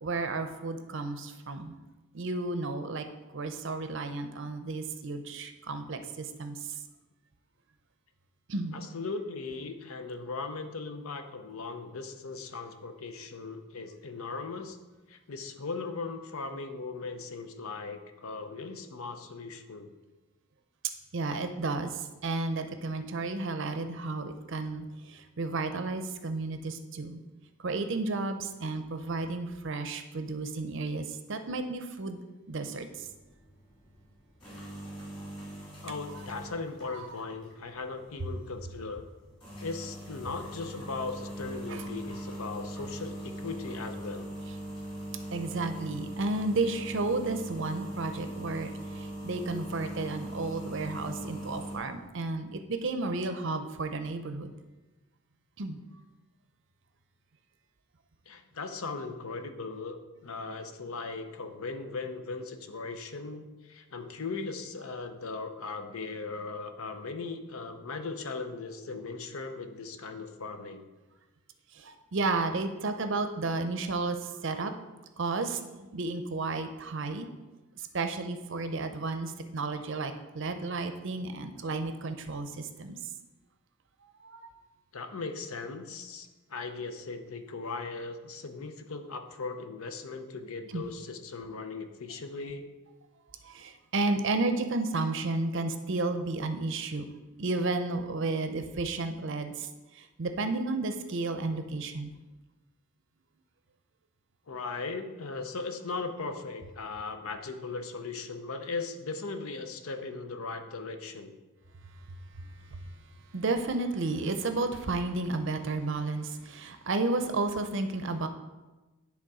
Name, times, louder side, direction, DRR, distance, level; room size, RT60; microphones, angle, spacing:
voice 1, 0.0-1.7 2.1-3.1 3.3-6.6 8.5-8.8 21.1-27.2 27.6-32.2 32.5-32.9 35.9-36.0 36.8-37.2 41.7-41.8 45.3-48.7 49.0-54.5 55.6-55.8 71.7-74.7 75.2-77.3 77.9-83.0 84.2-84.4 90.7-90.8 93.4-97.1 97.4-99.7 100.0-102.1 112.7-112.8 113.3-118.3, right 3 dB, 55° right, 8 dB, 0.6 m, -32 dB
voice 2, 8.7-14.8 15.1-19.9 35.8-39.0 39.6-44.3 58.3-70.8 84.9-92.7 104.5-111.3, left 4 dB, 70° left, 7 dB, 0.7 m, -38 dB
sound 1, 32.9-52.1, right 1 dB, 20° left, 2.8 m, -41 dB
10.5 x 3.5 x 4.9 m, 1.1 s
head